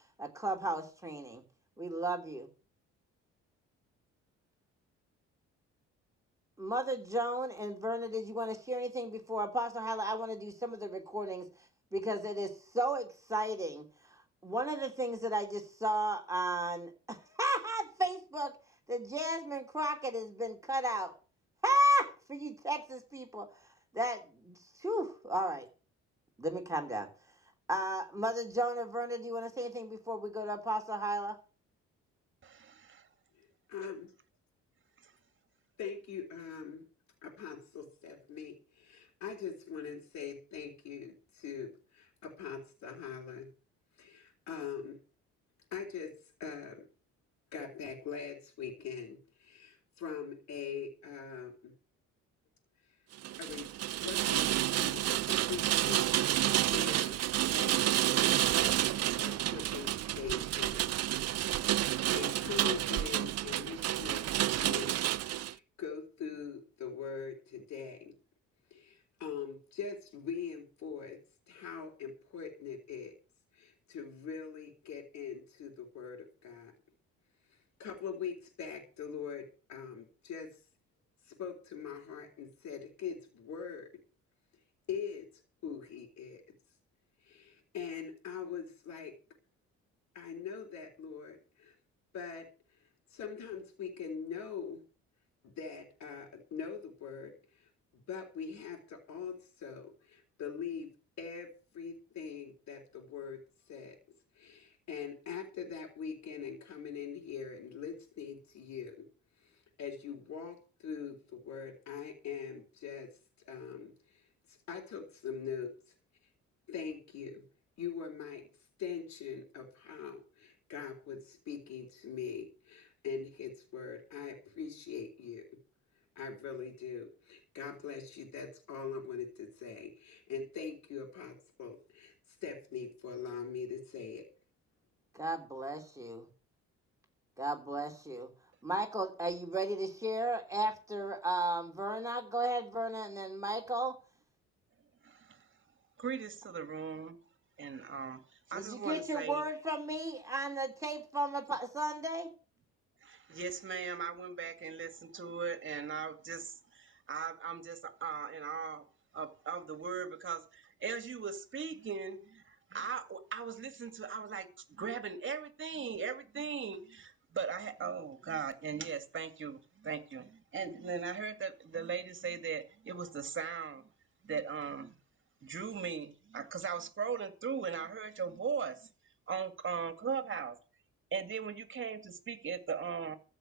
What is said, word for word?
a Clubhouse training. We love you. Mother Joan and Verna, did you want to share anything before Apostle Hyla? I want to do some of the recordings because it is so exciting. One of the things that I just saw on Facebook, that Jasmine Crockett has been cut out. Ha! For you Texas people. That, whew, all right. Let me calm down. Uh, Mother Joan or Verna, do you want to say anything before we go to Apostle Hyla? Um, thank you, um, Apostle Stephanie. I just want to say thank you to Apostle Hyla. Um, I just uh, got back last weekend from a, um, a go through the word today. Um, just reinforced how important it is to really get into the Word of God. A couple of weeks back, the Lord um, just spoke to my heart and said His Word is who He is. And I was like, I know that, Lord, but sometimes we can know that, uh, know the Word, but we have to also believe everything that the Word says. And after that weekend and coming in here and listening to you, as you walk through the Word, I am just, um, I took some notes. Thank you. You were my extension of how God was speaking to me in His Word. I appreciate you. I really do. God bless you. That's all I wanted to say. And thank you, Apostle Stephanie, for allowing me to say it. God bless you. God bless you. Michael, are you ready to share after um, Verna? Go ahead, Verna, and then Michael. Greetings to the room. And um, I Did just you get your say, word from me on the tape from a Sunday? Yes, ma'am. I went back and listened to it, and I just, I, I'm just uh, in awe of, of the word, because as you were speaking, I, I was listening to, I was like grabbing everything, everything. But I had, oh God, and yes, thank you, thank you. And then I heard that the lady say that it was the sound that um drew me, because I was scrolling through and I heard your voice on um, Clubhouse. And then when you came to speak at the um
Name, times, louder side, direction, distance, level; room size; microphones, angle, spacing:
voice 1, 0.2-1.4 1.8-2.5 6.6-11.4 11.9-13.8 14.4-18.5 18.9-21.1 21.6-23.5 23.9-25.7 26.4-27.1 27.7-31.4 135.1-136.3 137.4-138.3 138.6-143.9 148.5-152.3, right 1 dB, 10° right, 3.2 m, -34 dB
voice 2, 32.4-33.1 33.8-33.9 35.0-35.1 145.0-145.4 146.0-147.2 147.6-148.2 148.5-149.4 153.0-158.9 159.1-173.9 174.2-174.9 175.4-178.9 179.3-180.6 181.1-183.2, right 6 dB, 45° right, 2.3 m, -39 dB
voice 3, 33.4-34.1 35.8-36.9 37.2-43.5 43.9-45.0 45.7-46.9 47.5-51.8 52.8-53.0 53.4-53.7 54.0-56.1 56.4-57.2 57.5-58.8 59.2-60.9 61.6-65.0 65.2-68.1 68.7-71.2 71.5-73.1 73.5-76.7 77.5-80.6 81.2-83.9 84.9-85.3 85.6-86.4 87.2-89.2 90.1-91.8 92.1-92.5 93.1-94.8 95.4-97.7 98.1-103.4 103.7-104.0 104.3-109.1 109.4-113.1 113.4-115.9 116.7-117.4 117.8-118.5 118.8-125.4 126.2-134.3, left 7 dB, 70° left, 3.9 m, -43 dB
Rain, 53.2-65.5, right 13 dB, 60° right, 0.7 m, -30 dB
14.5 x 6.0 x 9.4 m
cardioid pair, 85°, 29 cm